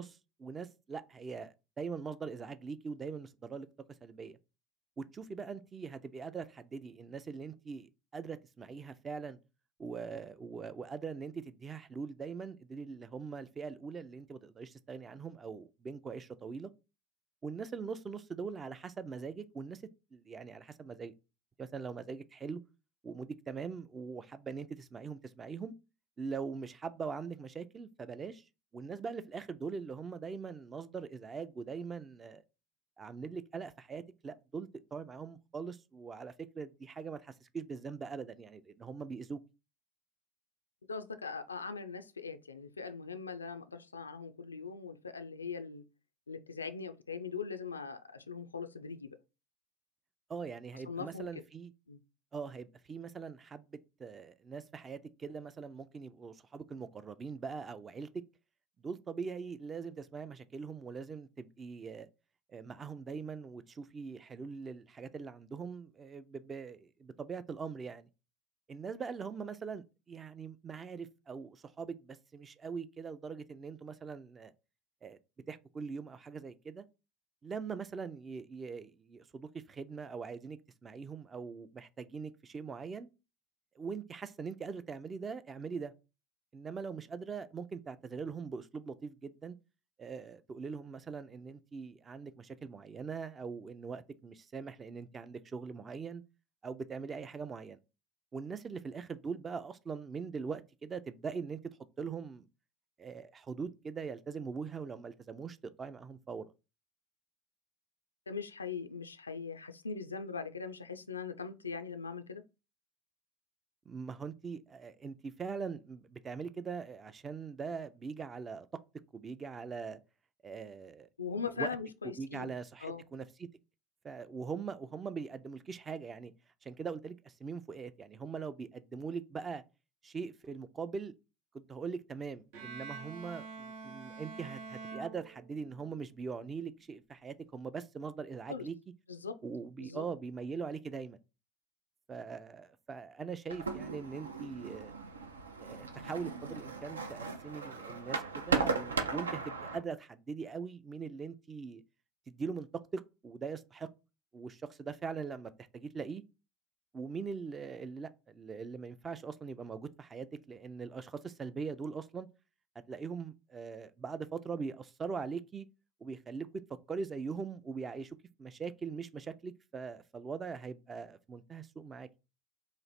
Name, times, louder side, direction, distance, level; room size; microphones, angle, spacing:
voice 1, 0.0-3.7 4.0-4.4 5.0-9.4 9.8-16.7 17.4-19.8 20.1-21.1 21.6-22.6 23.0-25.7 26.2-28.4 28.7-32.4 33.0-39.4 50.3-51.7 52.3-58.1 58.8-62.1 62.5-68.1 68.7-74.5 75.0-75.2 75.5-76.8 77.4-83.1 83.8-85.9 86.5-89.6 90.0-96.2 96.6-97.8 98.3-101.6 102.0-102.5 103.0-106.5 113.9-118.7 119.1-120.0 120.4-121.1 121.6-121.8 122.0-123.5 124.0-126.3 126.6-129.6 130.0-131.1 131.5-138.7 139.4-141.2 142.1-145.0 145.6-151.8 152.3-152.7 152.9-153.9 154.3-156.2 156.9-162.3 162.9-165.7 166.0-166.5 166.9-172.2, right 5 dB, 30° right, 0.4 m, -42 dB
voice 2, 40.9-45.8 46.3-49.2 50.7-51.4 51.9-52.0 108.3-112.4 121.2-122.5 122.8-123.0 138.5-138.7 139.1-139.4 139.8-140.0, left 5 dB, 85° left, 0.3 m, -41 dB
Bowed string instrument, 132.5-135.9, right 4 dB, 65° right, 0.9 m, -46 dB
sound 1, 143.5-149.8, right 5 dB, 85° right, 0.5 m, -36 dB
3.1 x 2.5 x 4.0 m
figure-of-eight pair, 70°, 0 cm